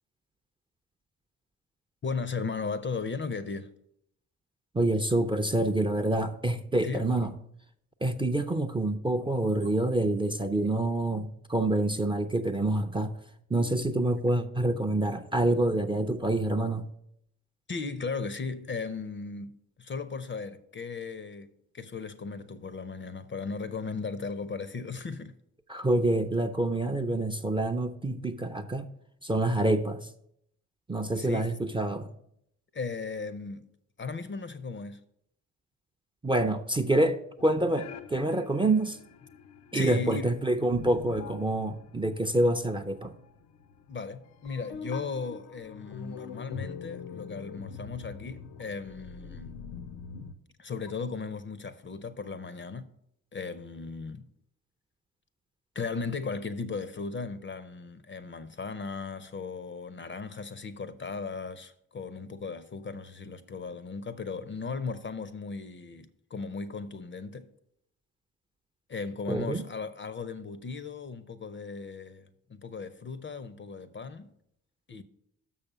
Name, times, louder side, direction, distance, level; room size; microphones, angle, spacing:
voice 1, 2.0-3.7 6.8-7.1 17.7-19.5 19.8-25.4 31.2-31.5 32.7-33.6 34.0-35.0 39.7-40.2 43.9-49.5 50.6-52.9 53.3-54.2 55.7-67.5 68.9-74.3 74.9-75.0, left 4 dB, 30° left, 0.6 m, -36 dB
voice 2, 4.7-7.3 8.0-13.1 13.5-16.9 25.7-28.9 29.2-30.1 30.9-32.1 36.2-39.0 39.7-43.1 69.3-69.6, right 1 dB, 10° right, 0.5 m, -27 dB
sound 1, 37.4-50.3, left 6 dB, 70° left, 0.7 m, -44 dB
6.6 x 5.6 x 6.1 m
hypercardioid pair, 40°, 41 cm